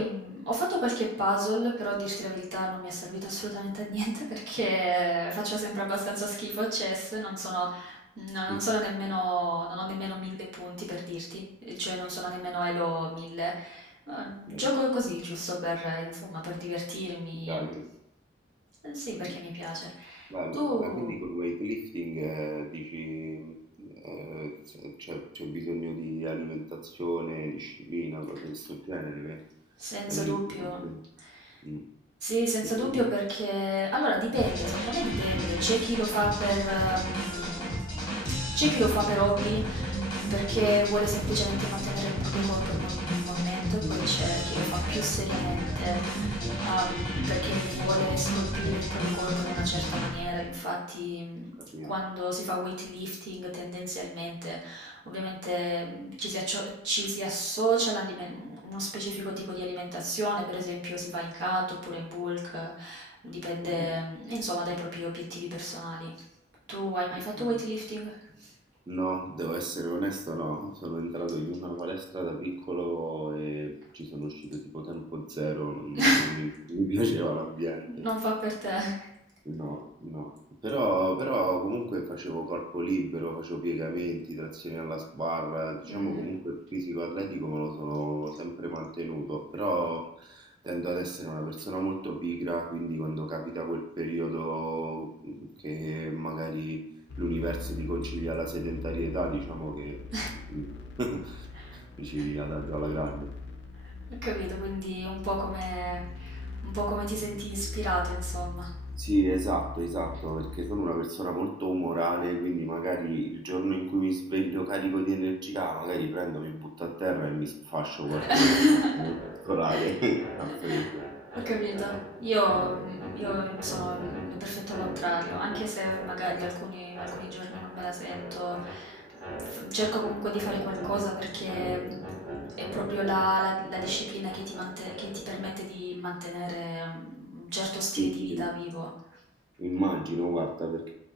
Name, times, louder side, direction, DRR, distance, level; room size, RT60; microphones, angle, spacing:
voice 1, 0.0-17.7 18.8-21.1 29.8-30.9 31.2-31.6 32.2-37.7 38.5-40.0 40.3-51.4 51.8-66.1 66.7-68.5 75.9-76.4 77.8-79.1 85.9-86.2 100.1-100.3 101.6-101.8 102.2-102.3 104.2-108.7 118.3-119.0 119.7-119.9 120.6-120.9 121.4-129.0 129.4-131.9 132.6-138.9, equal, 75° right, -6 dB, 0.7 m, -31 dB
voice 2, 17.5-17.8 19.2-19.3 20.3-29.4 30.1-31.0 31.6-31.8 32.6-33.0 51.6-51.9 63.6-64.0 67.1-67.4 68.9-78.1 79.5-80.3 80.6-96.8 97.2-100.0 100.5-101.5 101.7-103.3 109.0-118.5 118.9-119.2 119.4-121.0 137.1-137.5 138.0-138.5 139.6-140.9, right 1 dB, 25° right, 1 dB, 0.3 m, -32 dB
sound 1, 34.3-50.5, equal, 25° left, 0.8 m, -32 dB
sound 2, 97.1-110.8, left 3 dB, 75° left, 0.3 m, -40 dB
sound 3, 118.0-135.8, equal, 45° right, 0.9 m, -40 dB
2.6 x 2.1 x 2.3 m, 0.80 s
head